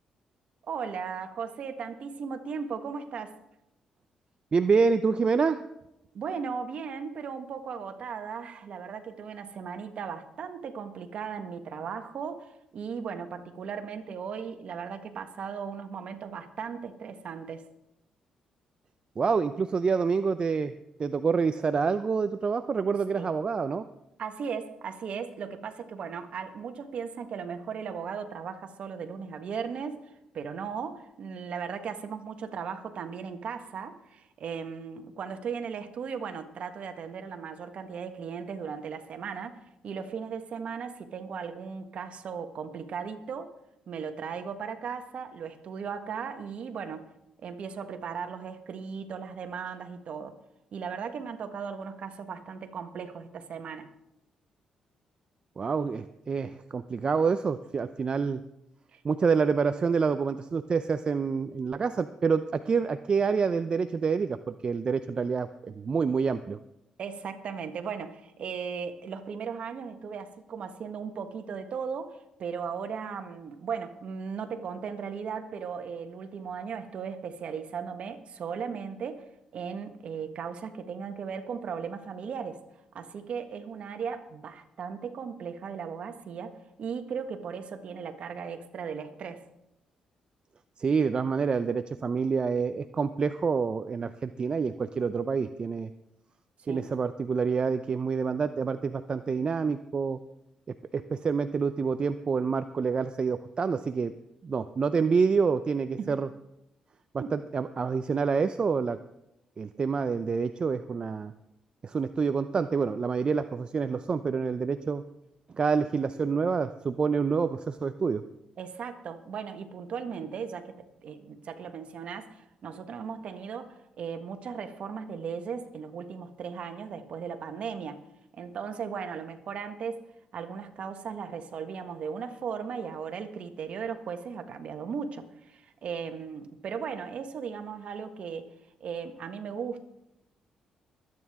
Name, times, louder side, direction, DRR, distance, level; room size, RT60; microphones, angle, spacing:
voice 1, 0.6-3.4 6.1-17.7 23.1-23.3 24.2-30.0 30.3-43.5 43.9-47.0 47.4-50.4 50.7-53.9 58.9-59.0 67.0-82.6 82.9-89.4 96.7-96.9 106.0-106.1 107.2-107.3 118.6-128.0 128.4-130.0 130.3-138.5 138.8-139.8, right 6 dB, 65° right, 8 dB, 1.5 m, -37 dB
voice 2, 4.5-5.6 19.2-20.7 21.0-23.9 55.6-58.4 59.0-66.6 90.8-95.9 96.7-100.2 100.9-104.1 104.4-106.3 107.1-109.0 109.6-111.3 111.8-115.0 115.5-118.2, right 5 dB, 45° right, 11 dB, 0.6 m, -27 dB
23.0 x 9.4 x 3.6 m, 0.86 s
supercardioid pair, 65°, 2 cm